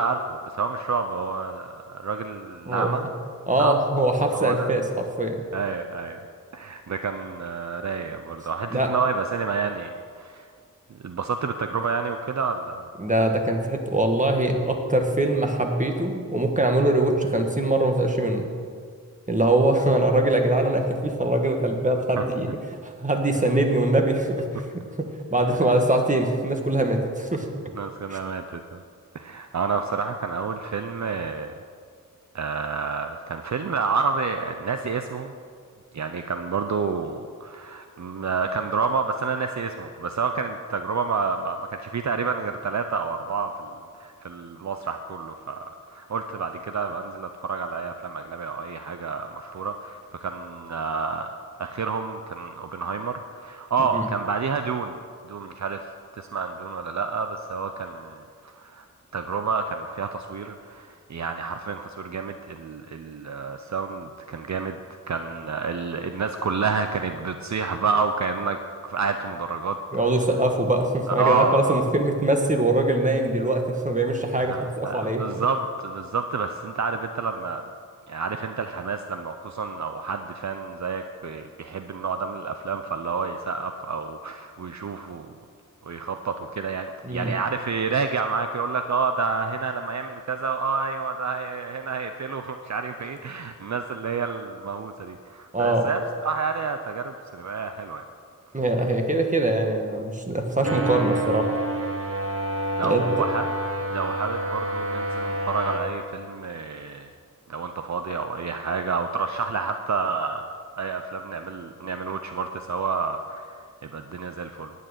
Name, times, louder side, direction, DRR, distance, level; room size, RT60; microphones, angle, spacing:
voice 1, 0.0-3.0 3.6-3.7 4.3-4.7 5.5-6.2 6.5-10.5 11.0-12.9 22.2-22.3 27.7-28.8 29.1-31.5 32.3-35.3 35.9-43.7 44.0-45.6 45.9-51.3 51.6-58.8 59.1-64.8 65.1-68.6 68.8-69.8 71.1-71.8 74.4-77.6 78.1-85.3 85.8-98.0 102.7-103.4 103.9-107.1 107.5-110.5 110.8-114.7, right 5 dB, 60° right, 7 dB, 0.6 m, -29 dB
voice 2, 3.5-5.4 8.7-8.9 13.0-18.5 19.3-22.5 23.0-24.6 25.0-27.4 28.1-28.2 53.9-54.0 69.9-75.2 87.0-87.3 95.5-95.9 98.5-101.5 102.8-103.0, right 1 dB, 25° right, 3 dB, 1.6 m, -23 dB
sound 1, 100.6-105.8, right 1 dB, 45° right, 1.4 m, -28 dB
10.5 x 6.7 x 9.1 m, 2.1 s
wide cardioid pair, 65°, 32 cm